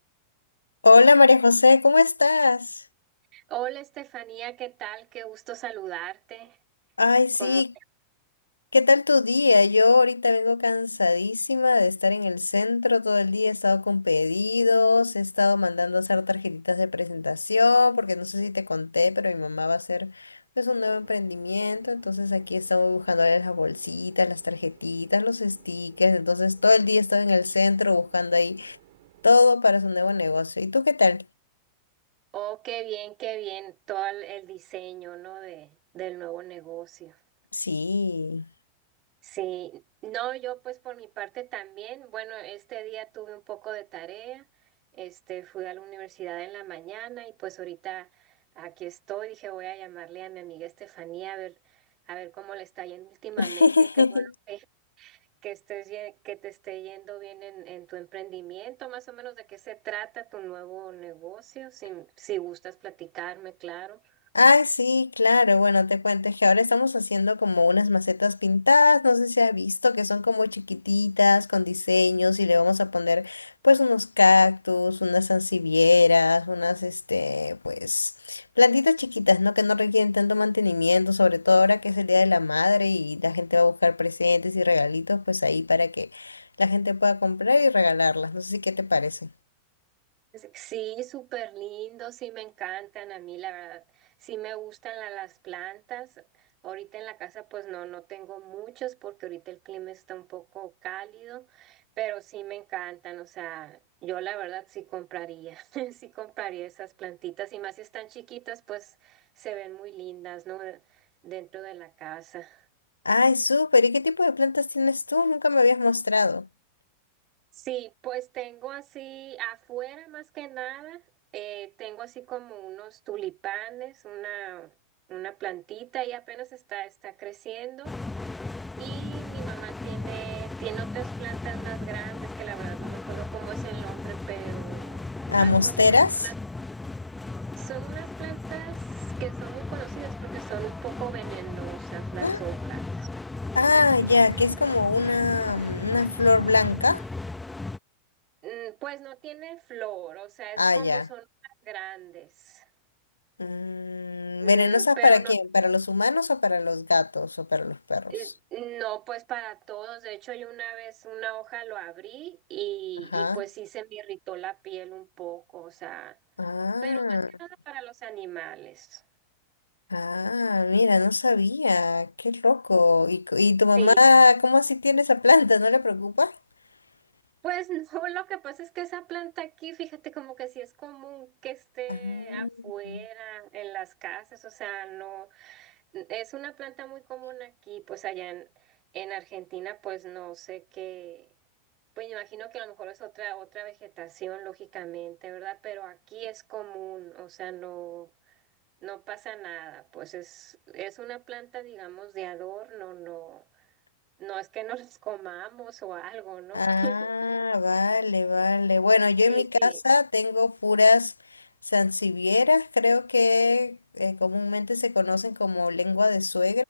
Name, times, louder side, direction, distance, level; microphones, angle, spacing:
voice 1, 0.8-2.8 7.0-7.7 8.7-28.8 29.2-31.2 37.5-38.5 53.4-54.3 64.3-89.3 113.1-116.5 135.3-136.3 142.2-142.4 143.6-147.0 150.6-151.0 153.4-158.1 163.1-163.4 166.4-167.3 169.9-176.3 182.0-182.5 182.9-183.0 206.5-211.1 211.7-216.6, left 4 dB, 80° left, 0.3 m, -21 dB
voice 2, 3.3-6.6 7.4-7.6 32.3-37.2 39.2-44.4 44.9-51.6 52.1-54.6 55.0-64.0 90.3-96.3 96.6-110.8 111.2-112.7 117.6-121.0 121.3-124.7 125.1-127.9 128.2-128.4 128.8-135.1 135.4-135.9 136.2-136.3 137.6-142.8 148.4-151.2 151.6-152.6 154.4-155.3 158.1-166.2 166.8-167.0 167.4-169.0 173.8-174.0 177.4-188.5 188.9-191.3 192.0-198.1 198.8-203.5 204.2-207.1 209.3-209.8, right 15 dB, 35° right, 4.0 m, -38 dB
sound 1, 20.7-29.3, right 15 dB, 55° right, 4.2 m, -56 dB
sound 2, 127.8-147.8, left 2 dB, 10° left, 1.5 m, -36 dB
figure-of-eight pair, 90°, 0 cm